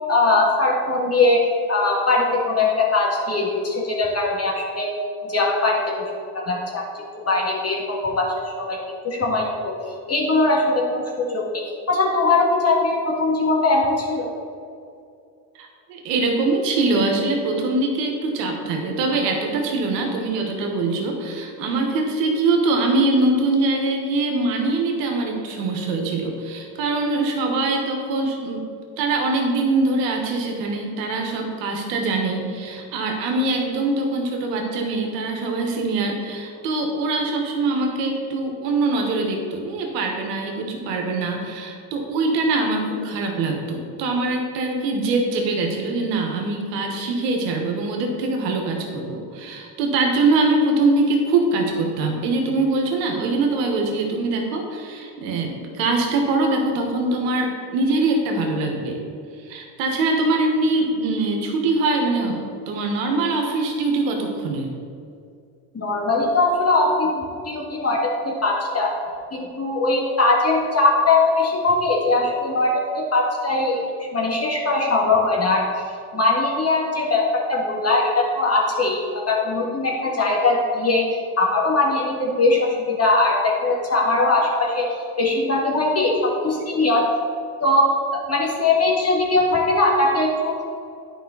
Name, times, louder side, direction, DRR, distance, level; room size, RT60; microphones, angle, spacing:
voice 1, 0.1-1.4 1.7-4.9 5.3-6.0 6.3-6.9 7.3-8.8 9.0-9.7 10.1-14.3 65.7-68.9 69.3-73.8 74.1-75.7 76.1-81.1 81.4-87.0 87.6-90.6, left 2 dB, 30° left, -3 dB, 1.9 m, -20 dB
voice 2, 15.6-28.7 29.0-59.0 59.5-64.7, right 2 dB, 85° right, 2 dB, 1.3 m, -23 dB
9.3 x 5.1 x 3.9 m, 2.4 s
hypercardioid pair, 60°, 48 cm